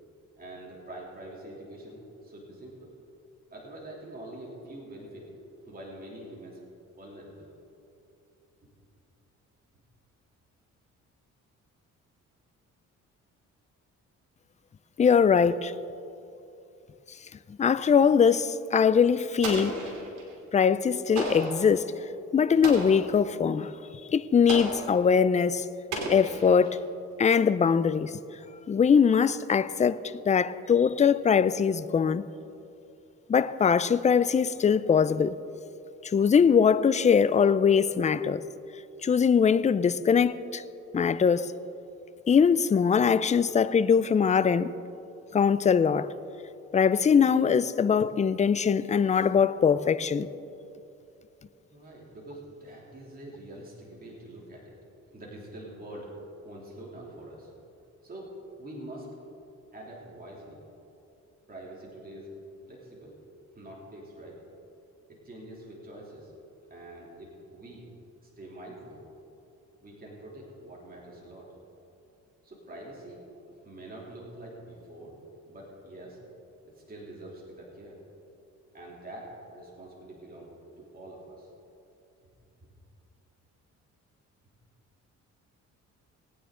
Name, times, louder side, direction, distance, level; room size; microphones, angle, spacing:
voice 1, 0.4-2.9 3.5-5.3 5.6-6.6 7.0-7.5 51.7-54.8 55.1-56.1 56.4-57.5 58.0-58.3 58.6-59.1 59.7-60.6 61.5-62.3 62.7-63.1 63.5-64.4 65.2-66.3 66.7-67.9 68.2-69.0 69.8-71.5 72.4-73.2 73.6-75.2 75.5-76.2 76.6-78.0 78.7-81.5, right 1 dB, 30° right, 3.0 m, -45 dB
voice 2, 15.0-15.7 17.6-19.8 20.5-21.9 22.3-23.7 24.1-25.7 26.1-26.8 27.2-28.1 28.7-30.0 30.3-32.2 33.3-35.4 36.0-38.4 39.0-40.6 40.9-41.5 42.3-44.7 45.3-46.1 46.7-50.3, left 6 dB, 25° left, 0.4 m, -22 dB
Explosion, 19.4-20.3 21.1-21.7 22.6-23.2 24.5-25.0 25.9-26.8, right 2 dB, 90° right, 3.0 m, -33 dB
20.0 x 9.2 x 3.8 m
cardioid pair, 90°, 30 cm